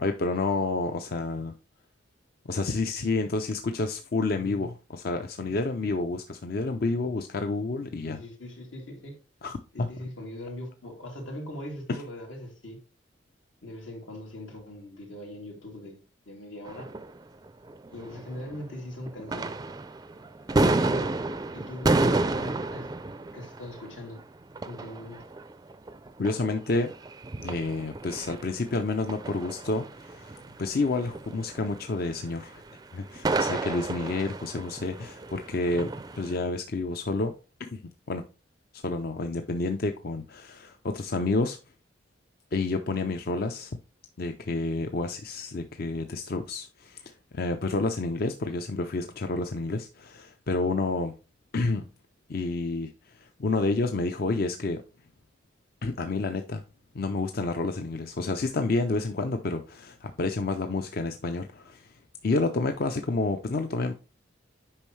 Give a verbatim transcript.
Ay, pero no, o sea, o sea, sí, sí, entonces sí escuchas full en vivo. O sea, sonidero en vivo, busca sonidero en vivo, buscar Google y Sí, ya. sí, sí, sí, sí, sí, sí. Sí, sí, sí, sonido en vivo. O sea, también como dices tú, a veces sí, de vez en cuando sí entra un video ahí en YouTube de, de media hora. Y o sea, generalmente sí son canciones. Y tú dices, ¿qué es eso? ¿Qué has estado escuchando últimamente? Curiosamente, eh, pues al principio al menos no por gusto, pues sí, igual música mucho de señor. O sea, que Luis Miguel, José José, porque pues ya ves que vivo solo, bueno, solo no, independiente con otros amigos, y yo ponía mis rolas de que Oasis, de que The Strokes, eh, pues rolas en inglés, porque yo siempre fui a escuchar rolas en inglés, pero uno, y uno de ellos me dijo, oye, es que a mí, la neta, no me gustan las rolas en inglés. O sea, sí están bien de vez en cuando, pero aprecio más la música en español. Y yo lo tomé con así como, pues no lo tomé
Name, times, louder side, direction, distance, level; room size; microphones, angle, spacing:
voice 1, 0.0-1.5 2.5-8.2 9.4-9.9 11.9-12.0 26.2-26.9 27.4-32.6 32.9-37.3 37.6-37.8 38.1-38.2 38.7-41.6 42.5-43.8 44.2-51.1 51.5-51.9 52.3-54.8 55.8-56.6 56.9-62.0 62.2-63.9, left 3 dB, 50° left, 0.5 m, -29 dB
voice 2, 8.1-9.2 9.7-12.8 13.6-16.9 17.9-19.6 20.6-21.1 21.5-22.9 23.3-24.2 24.6-25.2, left 1 dB, 80° left, 2.8 m, -40 dB
sound 1, 16.7-18.8 19.1-36.4, right 2 dB, 20° right, 0.4 m, -31 dB
8.8 x 5.4 x 3.1 m
head